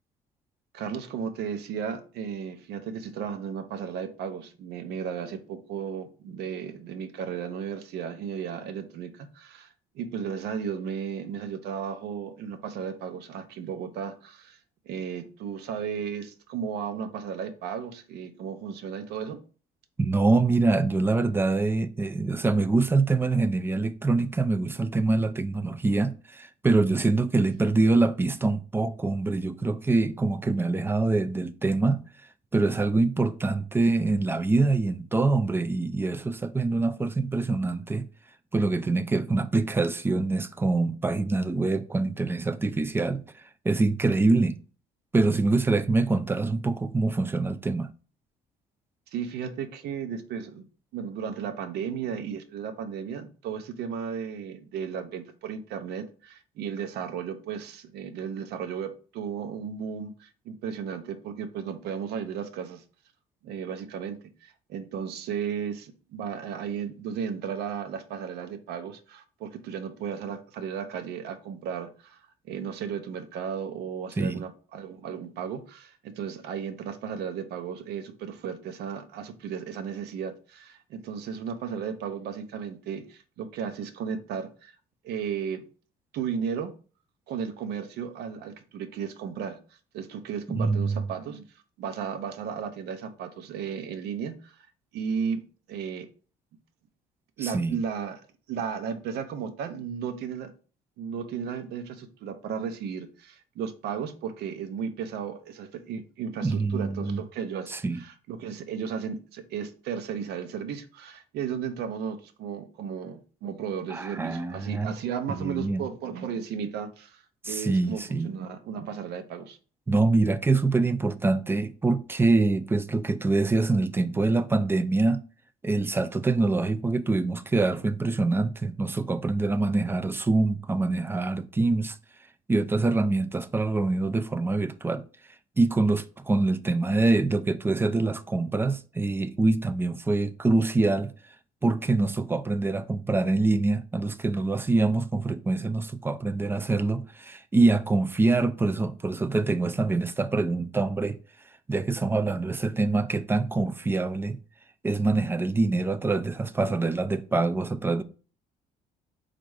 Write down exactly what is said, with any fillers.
Carlos, como te decía, eh, fíjate que estoy trabajando en una pasarela de pagos. Me, me gradué hace poco de, de mi carrera en la Universidad de Ingeniería Electrónica y pues gracias a Dios me, me salió trabajo en una pasarela de pagos aquí en Bogotá. Eh, ¿tú sabes cómo va una pasarela de pagos y cómo funciona y todo eso? No, mira, yo la verdad, eh, eh, o sea, me gusta el tema de la ingeniería electrónica, me gusta el tema de la tecnología, pero yo siento que le he perdido la pista un poco, hombre. Yo creo que como que me he alejado de- del tema, pero es algo importante en la vida y en todo, hombre, y, y eso está cogiendo una fuerza impresionante, pues lo que tiene que ver con aplicaciones, con páginas web, con inteligencia artificial, es increíble. Pero sí me gustaría que me contaras un poco cómo funciona el tema. Sí, fíjate que después, bueno, durante la pandemia y después de la pandemia, todo este tema de, de las ventas por internet y el desarrollo, pues, eh, del desarrollo web tuvo un boom impresionante porque, pues, no podíamos salir de las casas, eh, básicamente. Entonces, va, ahí es donde entran la- las pasarelas de pagos porque tú ya no puedes a la- salir a la calle a comprar, eh, no sé, lo de tu mercado o hacer Sí. alguna, algún, algún pago. Entonces ahí entran las pasarelas de pagos eh, súper fuertes a, a suplir es- esa necesidad. Entonces una pasarela de pagos básicamente lo que hace es conectar eh, tu dinero con el comercio al, al que tú le quieres comprar. Entonces tú quieres comprarte unos zapatos, Mm. vas a, vas a la, a la tienda de zapatos eh, en línea y eh, la, Sí. la, la, la empresa como tal no tiene la, no tiene la, la infraestructura para recibir los pagos porque es muy pesado esa infra- in- infraestructura. Entonces Mm, lo que ellos, sí, lo que es- ellos hacen es, es tercerizar el servicio. Y ahí es donde entramos nosotros como, como, como proveedor de ese servicio. Así, ah, así va qué más o menos por, bien. por, por encimita, eh, es Sí, como sí. funciona una pasarela de pagos. No, mira que es súper importante porque, pues, lo que tú decías en el tiempo de la pandemia, el salto tecnológico que tuvimos que dar fue impresionante. Nos tocó aprender a manejar Zoom, a manejar Teams y otras herramientas para reunirnos de forma virtual. Y con los, con el tema de lo que tú decías de las compras, eh, uy, también fue crucial porque nos tocó aprender a comprar en línea. A los que no lo hacíamos con frecuencia nos tocó aprender a hacerlo y a confiar. Por eso, por eso te tengo es también esta pregunta, hombre, ya que estamos hablando de este tema, ¿qué tan confiable es manejar el dinero a través de esas pasarelas de pagos, a través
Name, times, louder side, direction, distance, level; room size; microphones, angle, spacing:
voice 1, 0.7-14.6 14.9-19.4 49.1-50.7 50.9-62.8 63.4-72.2 72.4-84.7 85.0-85.7 86.1-86.7 87.3-89.6 89.9-91.4 91.8-94.7 94.9-95.4 95.7-96.1 97.4-98.2 98.5-100.5 101.0-119.6, right 7 dB, 75° right, 0.7 m, -34 dB
voice 2, 20.0-32.0 32.5-38.1 38.5-43.2 43.6-44.6 45.1-47.9 74.2-74.5 90.5-91.0 97.4-97.8 106.4-107.2 107.7-108.0 113.9-114.9 115.3-115.9 117.4-118.3 119.9-125.2 125.6-132.0 132.5-135.0 135.6-141.1 141.6-151.2 151.7-154.4 154.8-158.0, right 3 dB, 15° right, 0.3 m, -25 dB
4.2 x 2.5 x 4.7 m
cardioid pair, 110°, 17 cm